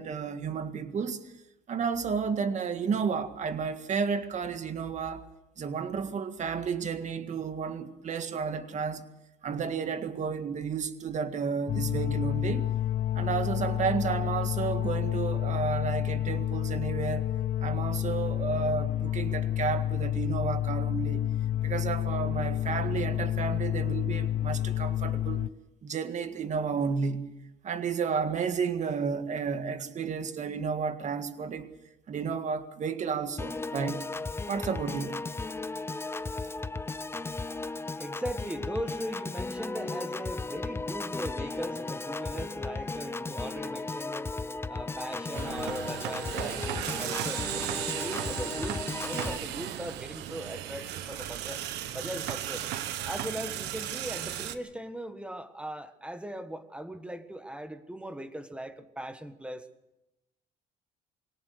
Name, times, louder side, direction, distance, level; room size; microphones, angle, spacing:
voice 1, 0.0-1.3 1.7-5.2 5.6-9.0 9.4-12.6 13.1-17.3 17.6-21.2 21.6-25.5 25.8-27.3 27.6-31.7 32.1-34.0 34.5-35.2, right 6 dB, 45° right, 1.9 m, -32 dB
sound 1, 11.7-25.5, left 12 dB, 55° left, 0.8 m, -29 dB
Piano / Organ, 33.4-49.4, left 3 dB, 15° left, 0.6 m, -35 dB
voice 2, 38.0-44.3 44.7-51.6 51.9-52.7 53.0-59.7, right 1 dB, 5° right, 1.6 m, -39 dB
sound 2, 45.3-54.6, right 11 dB, 90° right, 1.4 m, -35 dB
23.0 x 18.0 x 6.6 m
cardioid pair, 110°, 17 cm